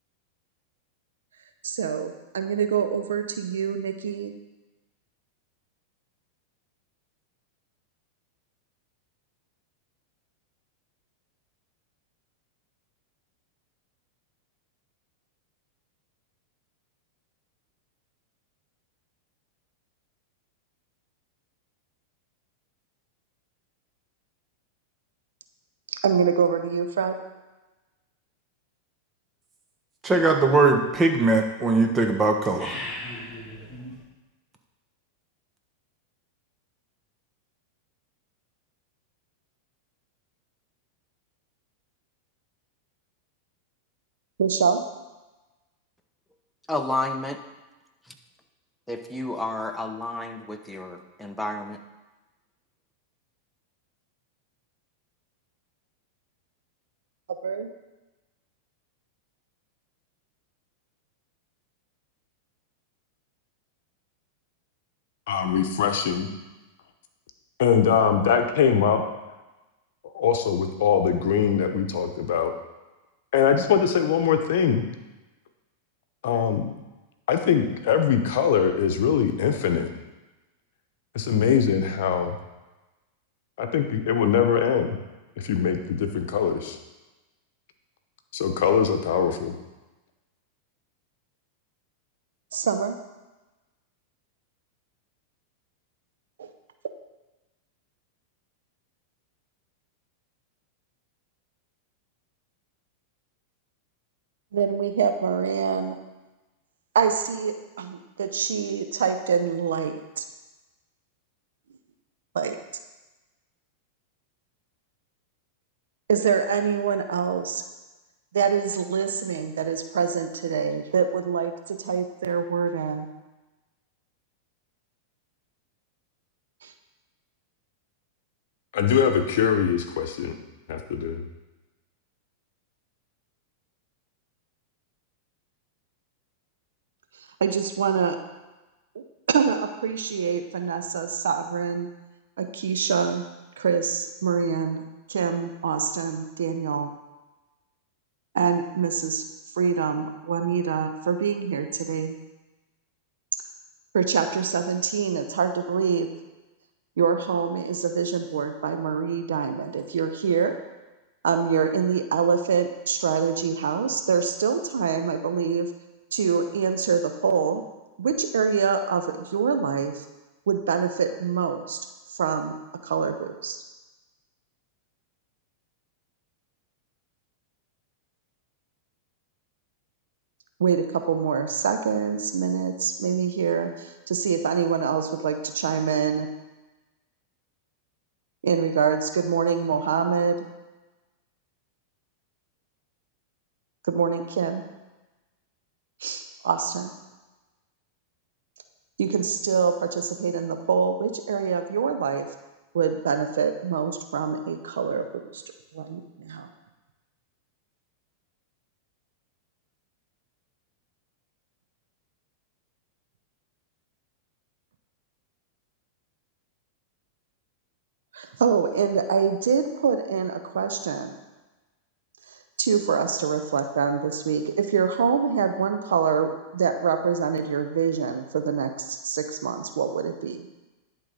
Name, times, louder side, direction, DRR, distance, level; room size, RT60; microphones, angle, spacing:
voice 1, 1.6-4.3 26.0-27.2 44.4-44.8 57.3-57.7 92.5-93.0 96.4-96.5 104.5-106.0 106.9-110.2 112.3-112.6 116.1-117.6 118.3-123.1 126.6-126.7 137.4-138.2 138.9-141.9 142.4-143.3 143.6-144.8 145.1-146.9 148.3-149.2 149.6-152.2 153.9-156.1 157.0-160.6 161.2-165.7 166.1-167.6 168.0-170.0 170.5-171.8 172.2-172.5 172.8-173.6 180.6-186.3 188.4-190.4 193.9-194.6 196.0-196.9 199.0-202.3 202.7-205.4 205.7-206.5 218.1-221.1 222.6-230.5, right 6 dB, 85° right, 9 dB, 0.7 m, -25 dB
voice 2, 30.0-32.7, right 3 dB, 20° right, 4 dB, 1.3 m, -20 dB
sound 1, 32.4-34.0, left 1 dB, 20° left, 2.3 m, -37 dB
voice 3, 46.7-47.4 48.9-51.8, left 2 dB, ahead, 4 dB, 0.9 m, -30 dB
voice 4, 65.3-66.3 67.6-69.0 70.2-72.5 73.3-74.8 76.2-76.8 77.3-79.9 81.1-82.3 83.6-84.9 85.5-86.8 88.3-89.6 128.7-130.3 130.7-131.2, left 7 dB, 70° left, 7 dB, 0.8 m, -22 dB
11.0 x 3.7 x 5.2 m, 1.1 s
hypercardioid pair, 110°, 0 cm